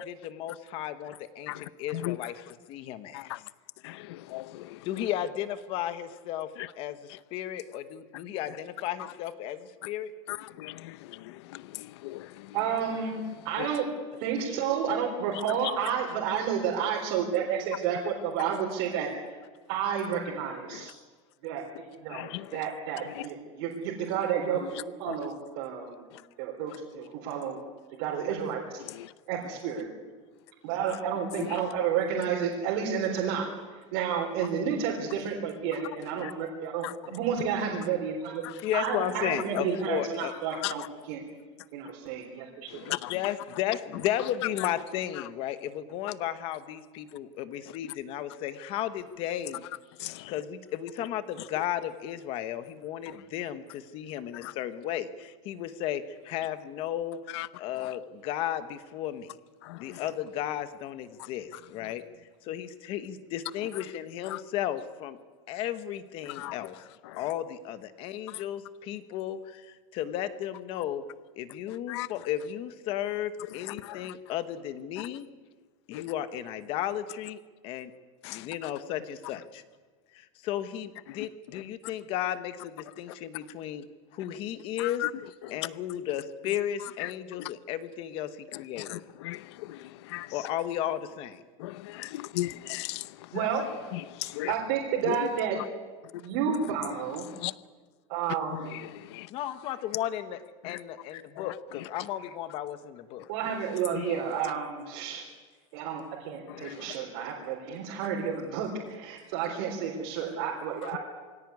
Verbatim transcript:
did the Most High want the ancient Israelites to see him as? Do he identify himself as a spirit, or do, do he identify himself as a spirit? Um, I don't think so. I don't recall. I, but I know that I. So that, that's exactly what. But I would say that I recognize that you know that that you're, you're the God that you follow, the, the, those who follow the God of the Israelites as the spirit. But I, I don't think I don't ever recognize it, at least in the Tanakh. Now, in the New Testament, it's different, but yeah, and I don't, I don't but once again, I haven't read it. Yeah, that's what I'm saying. Of course. I can't, you know, say that's, that's, that would be my thing, right? If we're going by how these people received it, and I would say, how did they, because we, if we talk about the God of Israel, he wanted them to see him in a certain way. He would say, have no uh, God before me. The other gods don't exist, right? So he's, he's distinguishing himself from everything else, all the other angels, people, to let them know, if you if you serve anything other than me, you are in idolatry and, you know, such and such. So he did. Do you think God makes a distinction between who he is and who the spirits, angels, and everything else he created? Or are we all the same? Well, I think the God that you follow. Um, no, I'm talking about the one in the in the in the book, because I'm only going by what's in the book. Well, I haven't. Well, yeah. Um, I don't. I can't say for sure. I haven't read the entirety of the book, so I can't say for sure. I, well, I,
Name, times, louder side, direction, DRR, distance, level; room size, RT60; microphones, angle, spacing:
voice 1, 0.0-2.3 2.7-3.3 4.8-6.5 6.8-7.0 7.3-10.1 38.6-40.3 43.1-49.6 50.3-57.2 57.6-59.3 59.8-65.2 65.5-66.7 67.2-71.0 71.4-75.3 75.9-77.9 78.3-79.6 80.1-83.8 84.1-85.0 85.5-89.0 90.3-91.4 99.3-103.3, left 11 dB, 35° left, 11 dB, 1.3 m, -34 dB
voice 2, 1.5-2.5 3.1-3.4 3.8-5.1 6.6-6.7 7.1-7.2 8.1-8.2 9.0-9.1 10.3-12.7 13.6-13.8 15.3-15.7 20.7-20.9 22.1-22.6 23.0-23.3 24.5-25.2 26.1-26.2 26.7-26.8 28.8-29.1 31.4-31.6 35.7-35.8 36.2-36.3 36.8-37.2 38.4-38.7 40.5-40.9 42.7-43.2 43.9-44.0 44.6-44.7 45.2-45.3 47.7-47.9 50.0-50.4 51.4-51.5 53.1-53.2 54.4-54.5 57.3-58.0 59.6-60.0 61.5-61.9 63.7-63.8 64.2-64.4 66.2-67.3 68.3-68.4 71.7-72.3 73.5-74.2 75.0-75.1 75.9-76.0 78.2-78.7 81.1-81.9 83.1-83.2 84.8-85.1 85.4-85.7 86.4-87.1 87.4-87.5 88.5-90.5 91.6-94.5 95.0-95.7 96.0-96.2 97.2-97.5 98.5-99.3 100.6-100.8 101.4-101.9 103.4-104.2 106.5-107.0, left 18 dB, 60° left, 18 dB, 0.7 m, -39 dB
voice 3, 12.5-13.9 14.2-19.1 19.7-20.9 21.4-21.6 22.0-26.0 26.4-27.6 28.0-28.8 29.3-29.9 30.6-33.5 33.7-38.4 38.7-41.2 41.7-42.9 93.3-93.6 94.5-95.6 96.2-97.3 98.1-98.7 103.3-105.2 105.7-111.0, right 7 dB, 50° right, -1 dB, 4.0 m, -31 dB
23.0 x 17.0 x 9.7 m, 1.4 s
supercardioid pair, 180°, 16 cm